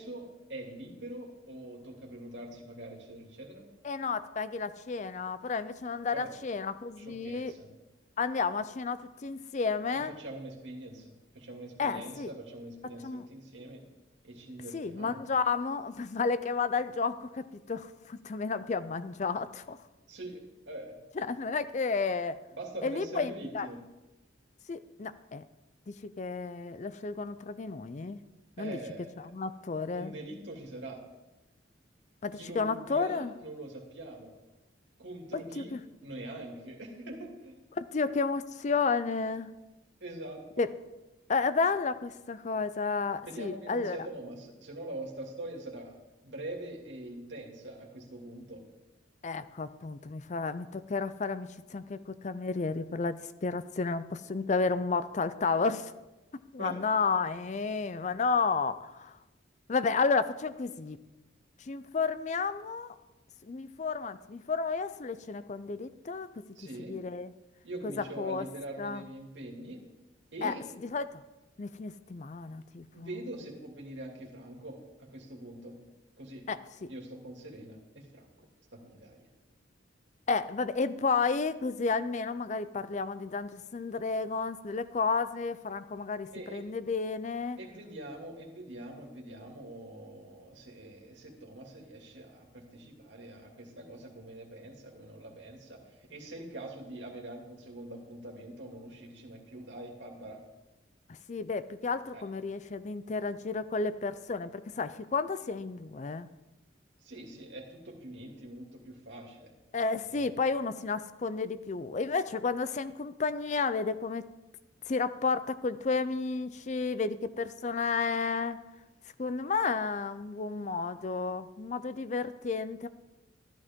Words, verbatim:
Adesso è libero o tocca prenotarsi, pagare, eccetera, eccetera? Eh no, ti paghi la cena, però invece di andare a Vabbè, cena così sciocchezza. andiamo a cena tutti Ma insieme. facciamo un'esperienza, facciamo Eh un'esperienza, sì, facciamo un'esperienza tutti facciamo... insieme e ci Sì, divertiamo. mangiamo, male che vada il gioco, capito? Quanto meno abbiamo mangiato. Sì, eh, Cioè, non è che... basta E non lì essere poi... dai, ricchi. sì, no, eh, dici che la scelgono tra di noi? Non dici che c'è un Eh, un attore? delitto ci sarà. Ma Chi dici che è un lo attore? compirà non lo sappiamo. Contro Oddio, che, chi? Noi anche. oddio, che emozione! Esatto. Eh, È bella questa cosa. Vediamo Sì, che non siamo allora, Nomas, se no la vostra storia sarà breve e intensa a questo punto. ecco appunto, mi fa- mi toccherà fare amicizia anche con i camerieri per la disperazione, non posso mica avere un morto al tavolo. Ma no, eh, ma no. Vabbè, allora facciamo così. Ci informiamo, s- mi informo, anzi, mi informo io sulle cene con delitto, così ti so Sì, dire io cosa comincio a liberarmi dei miei costa. impegni Eh, s- di e solito nei fine settimana, vedo tipo. se può venire anche Franco a questo punto. Eh, Così io sì. sto con Serena e Franco sta con Gaia. Eh, vabbè, e poi così almeno magari parliamo di Dungeons and Dragons, delle cose, Franco magari si prende E, e bene. vediamo, e vediamo, e vediamo se, se Thomas riesce a partecipare a questa cosa, come ne pensa, come non la pensa, e se è il caso di avere anche un secondo appuntamento o non uscirci mai più, dai, Barbara. Sì, beh, più che altro come Eh, riesci ad interagire con le persone, perché sai, fin quando si è in due, sì, sì, è tutto più intimo, tutto più facile. eh, sì, poi uno si nasconde di più. E invece quando sei in compagnia, vede come t- si rapporta con i tuoi amici, vedi che persona è. Secondo me è un buon modo, un modo divertente.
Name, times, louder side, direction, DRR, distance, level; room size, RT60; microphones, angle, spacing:
voice 1, 0.0-3.6 6.1-6.3 7.0-7.7 9.9-13.8 14.2-15.2 20.0-21.0 22.5-23.8 28.6-29.2 29.9-31.0 32.3-34.3 35.0-35.7 36.0-37.5 40.0-40.6 43.3-45.9 46.2-48.6 56.6-56.8 66.5-67.0 67.6-69.8 70.3-70.6 72.9-75.8 76.2-76.5 76.9-78.5 78.7-79.3 86.3-86.6 87.6-100.4 102.1-102.2 107.0-109.5 110.1-110.3, right 1 dB, 70° right, 0 dB, 2.4 m, -44 dB
voice 2, 3.8-7.5 8.2-10.1 11.8-12.3 13.0-13.2 14.7-19.8 21.2-22.4 22.8-23.7 24.7-25.4 25.9-28.2 28.6-28.8 29.3-30.1 32.2-33.3 35.6-35.8 37.8-39.5 40.6-40.7 41.3-44.0 49.2-55.9 56.5-59.1 59.7-61.0 61.7-62.9 63.4-66.4 66.9-67.3 67.8-68.5 68.8-69.0 70.4-70.5 70.8-71.2 71.6-73.1 76.5-76.9 80.3-87.6 101.3-106.3 109.7-114.3 114.9-118.6 119.2-122.9, left 4 dB, 40° left, 13 dB, 0.4 m, -32 dB
13.5 x 12.0 x 3.7 m, 1.1 s
head